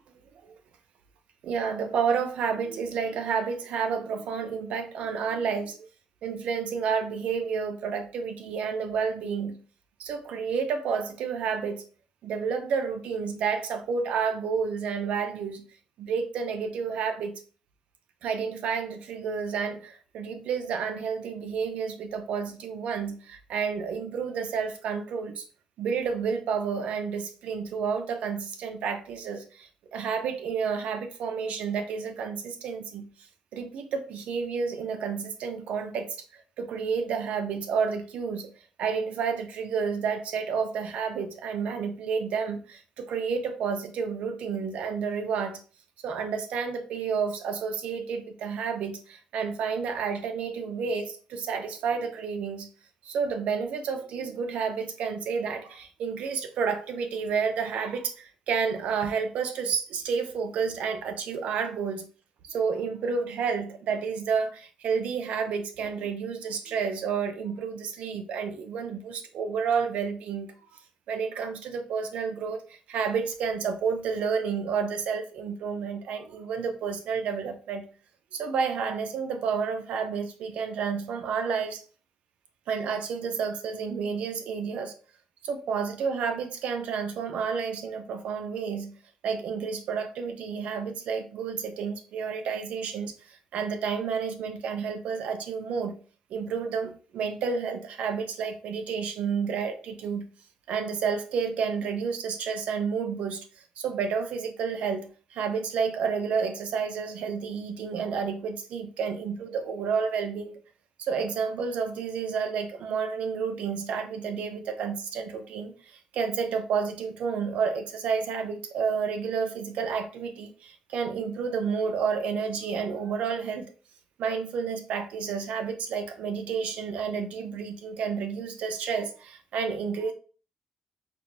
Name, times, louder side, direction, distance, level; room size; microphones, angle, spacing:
voice 1, 1.4-5.9 6.2-9.6 10.0-11.8 12.2-15.6 16.0-17.4 18.2-25.4 25.8-33.1 33.5-38.5 38.8-45.6 46.0-52.7 53.0-62.0 62.4-70.8 71.1-77.8 78.3-81.8 82.7-84.9 85.4-89.0 89.2-96.0 96.3-100.3 100.7-110.6 111.0-123.7 124.2-130.1, right 6 dB, 80° right, 0.6 m, -30 dB
4.2 x 2.2 x 2.9 m
cardioid pair, 90°, 2 cm